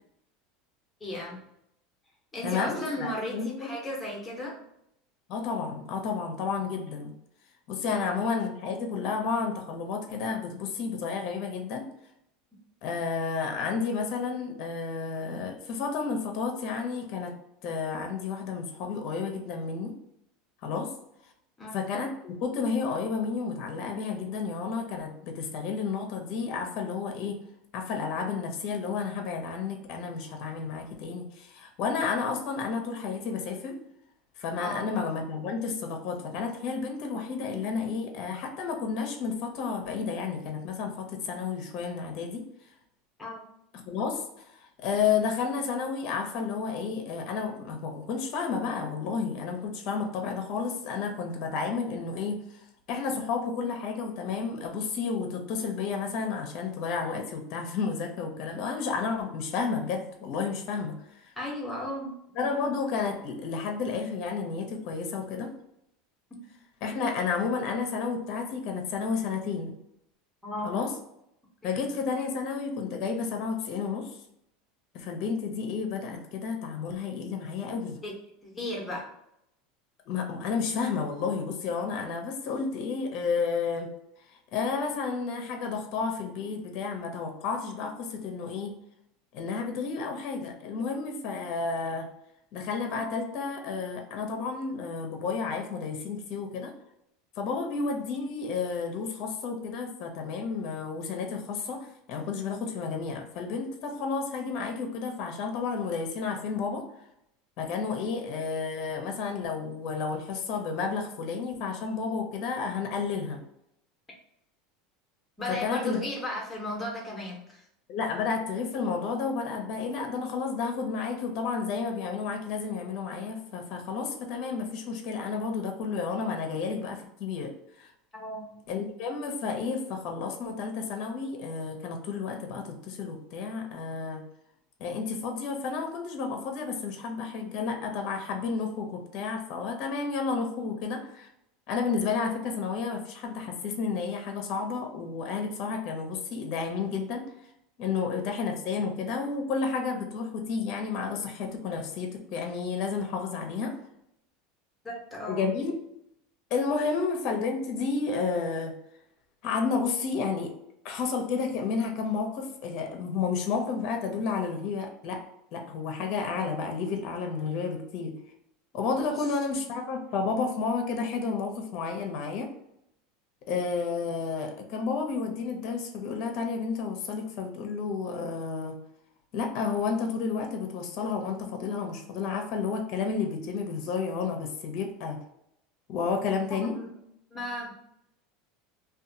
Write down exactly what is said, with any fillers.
انتي تمام. اصلا مريتي بحاجة زي كده؟ اه طبعا، اه طبعا طبعا جدا. بصي انا عموما حياتي كلها عباره عن تقلبات كده، بتبصي بطريقه غريبه جدا. آه عندي مثلا آه في فتره من الفترات يعني، كانت آه عندي واحده من صحابي قريبه جدا مني. خلاص. اه. فكانت من كتر ما هي قريبه مني ومتعلقه بيها جدا يا رنا، كانت بتستغل النقطه دي، عارفه اللي هو ايه، عارفه الالعاب النفسيه، اللي هو انا هبعد عنك، انا مش هتعامل معاكي تاني. وانا انا اصلا انا طول حياتي بسافر، فما انا اه. ما ما كونتش الصداقات، فكانت هي البنت الوحيده اللي انا ايه، آه، حتى ما كناش من فتره بعيده يعني، كانت مثلا فتره ثانوي شويه من اعدادي. اه. خلاص. آه، دخلنا ثانوي، عارفه اللي هو ايه، آه، انا ما ما كنتش فاهمه بقى، والله انا ما كنتش فاهمه الطبع ده خالص، انا كنت بتعامل انه ايه، احنا صحاب وكل حاجه وتمام، بصي وتتصل بيا مثلا عشان تضيع وقتي وبتاع في المذاكره والكلام ده، انا مش انا مش فاهمه بجد، والله مش فاهمه. ايوه. اه. انا برضه كانت لحد الاخر يعني نيتي كويسه وكده. احنا انا عموما انا ثانوي بتاعتي كانت ثانوي سنتين. اه. خلاص. اوكي. فجيت في تانية ثانوي كنت جايبه سبعة وتسعين ونص. فالبنت دي ايه، بدأت كده تعاملها يقل معايا قوي. تغير بقى. ما انا مش فاهمه والله، بصي يا رنا، انا بس قلت ايه، آه آه مثلا حاجه ضغطاها في البيت بتاع، ما توقعتش بقى قصه انه ايه، انها بتغيب او حاجه. المهم ف دخلنا بقى تالتة. آه انا طبعا آه بابايا عارف مدرسين كتير وكده، فبابا بيوديني آه، دروس خاصة وكده، فتمام، آه، وسناتر خاصة يعني، ما كنتش باخد في مجاميع. فالبنت، طب خلاص هاجي معاكي وكده، فعشان طبعا المدرسين عارفين بابا، فكانوا ايه، آه مثلا لو لو الحصة بمبلغ فلاني، فعشان بابا وكده هنقللها. بدأت فكانت برضو ال- تغير بقى في الموضوع ده كمان. لا، بدأت تغيب في الموضوع ده، وبدأت بقى ايه، لا ده انا خلاص ده هاخد معاكي، وطبعا زي ما بيعملوا معاكي لازم يعملوا معايا، ف- فخلاص فتمام مفيش مشكلة، انا برضو ده كله يا رنا، ما انا جايه لك بقى في الكبير. اه. المهم فايه، فخلصنا تالتة ثانوي، آه كانت طول الوقت بقى تتصل وبتاع، آه آه انتي فاضية؟ فانا ما كنتش ببقى فاضية، بس مش حابة حاجة، لا طبعا حابين نخرج وبتاع، فهو تمام يلا نخرج وكده. انا بالنسبة لي على فكرة ثانوية ما فيش حد حسسني ان هي حاجة صعبة، واهلي بصراحة كانوا بصي داعمين جدا، انه ارتاحي نفسيا وكده، وكل حاجة بتروح وتيجي يعني، ما عدا صحتك ونفسيتك يعني لازم نحافظ عليها. بالظبط. اه. جميل. المهم فالبنت دي آه، قعدنا بصي يعني، حصل كده ك- منها كم موقف، آه، هو مش موقف بقى تدل على الغيرة، لا لا، هو حاجة أعلى بقى، ليفل أعلى من الغيرة بكتير. وبرضه ده كله أنا مش فاهمة. فبابا في مرة كده حضر موقف معين معايا، آه كان بابا بيوديني الدرس، فبيقول لها تعالي يا بنتي أوصلك، فبتقول له آه لا، هو أنت طول الوقت بتوصلها، هو أنت فاضلها ومش فاضلها، عارفة اللي هو الكلام اللي بيتم بهزار يا رنا، بس بيبقى وراه كلام تاني. ما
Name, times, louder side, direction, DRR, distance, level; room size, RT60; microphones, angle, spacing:
voice 1, 1.0-1.4 2.3-4.6 7.9-8.1 21.6-21.7 34.6-34.9 43.2-43.4 61.4-62.1 66.3-66.4 70.4-70.8 71.6-71.9 78.0-79.1 115.4-117.7 128.1-128.5 154.8-155.5 169.1-169.4 184.8-184.9 186.5-187.0 187.3-187.7, left 1 dB, 15° left, -2 dB, 0.9 m, -35 dB
voice 2, 2.4-3.7 5.3-7.1 7.7-11.9 12.8-17.3 17.6-19.9 20.6-20.9 21.7-27.4 27.7-33.7 34.4-42.4 43.9-44.2 44.8-52.4 52.9-61.3 62.4-65.5 66.8-69.8 70.6-70.9 71.6-74.1 74.9-78.0 80.1-83.9 84.5-88.7 89.3-92.1 92.5-96.7 97.4-106.8 107.6-113.4 115.5-116.0 117.9-127.9 128.7-134.2 134.8-141.3 141.7-147.2 147.8-153.7 155.3-155.7 156.5-158.7 159.4-160.5 160.8-165.2 165.5-168.1 168.7-172.5 173.5-178.8 179.3-185.2 185.9-186.7, left 5 dB, 50° left, 4 dB, 0.6 m, -31 dB
2.7 x 2.2 x 2.7 m, 0.77 s
supercardioid pair, 135°, 0 cm